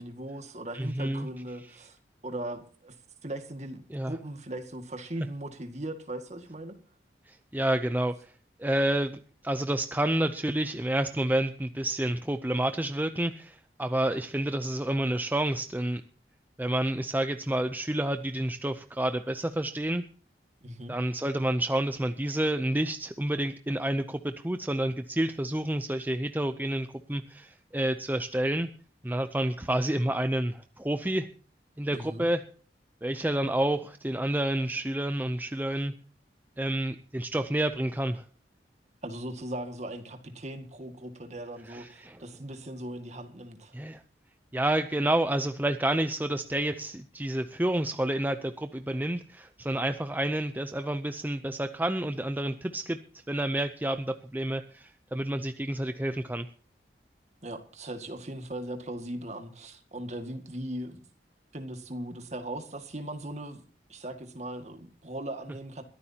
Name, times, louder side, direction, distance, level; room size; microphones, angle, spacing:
voice 1, 0.0-2.0 2.2-3.0 3.2-6.8 20.6-21.0 31.9-32.3 33.4-33.5 39.0-43.7 57.4-61.0 61.5-63.6 63.9-65.8, right 1 dB, 40° right, 2.0 m, -39 dB
voice 2, 0.7-1.3 3.9-4.1 7.3-8.3 8.6-16.0 16.6-20.0 20.9-28.7 29.0-31.3 31.8-32.4 33.0-35.9 36.6-38.2 41.7-42.2 43.7-44.0 44.5-53.0 53.3-56.5, right 1 dB, 10° right, 0.6 m, -29 dB
22.0 x 14.0 x 2.9 m
head